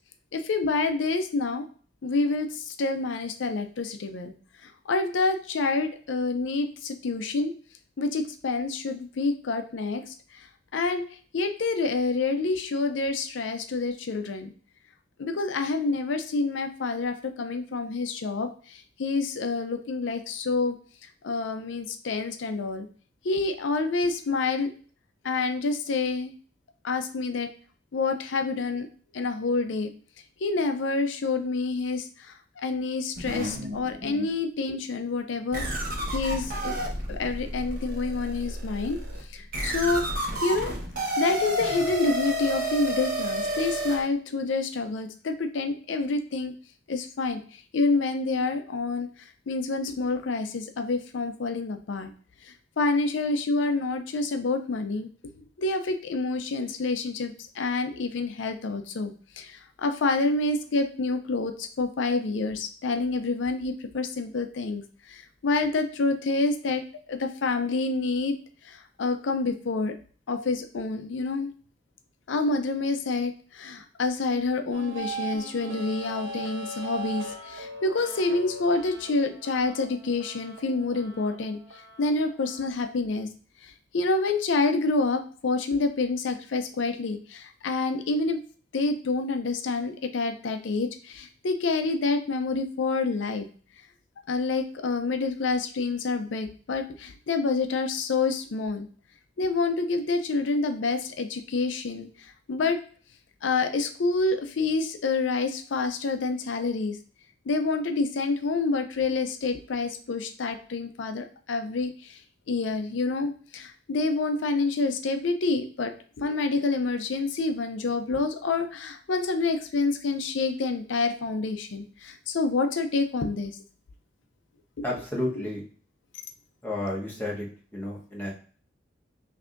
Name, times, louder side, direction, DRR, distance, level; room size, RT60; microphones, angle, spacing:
voice 1, 0.3-1.7 2.0-4.3 4.6-7.5 8.0-10.5 10.7-11.0 11.3-14.5 15.2-22.9 23.2-24.7 25.2-26.3 26.8-27.5 27.9-28.9 29.1-29.9 30.4-35.6 36.1-36.8 37.1-39.0 39.3-40.8 41.2-46.5 46.9-52.1 52.4-55.1 55.6-68.4 68.6-69.9 70.3-71.5 72.3-83.3 83.6-88.4 88.7-93.5 94.3-98.9 99.4-102.8 103.4-107.0 107.5-112.2 112.5-123.6 124.8-124.9 125.4-125.5, left 3 dB, 75° left, 7 dB, 0.5 m, -28 dB
sound 1, 33.1-34.3 34.9-35.0 35.5-44.0, right 1 dB, 50° right, 1.0 m, -31 dB
sound 2, 74.7-82.7, right 2 dB, 80° right, 0.7 m, -39 dB
voice 2, 124.8-125.6 126.6-127.5 127.7-128.3, left 1 dB, 10° left, -4 dB, 1.0 m, -31 dB
5.6 x 2.7 x 2.5 m, 0.41 s
head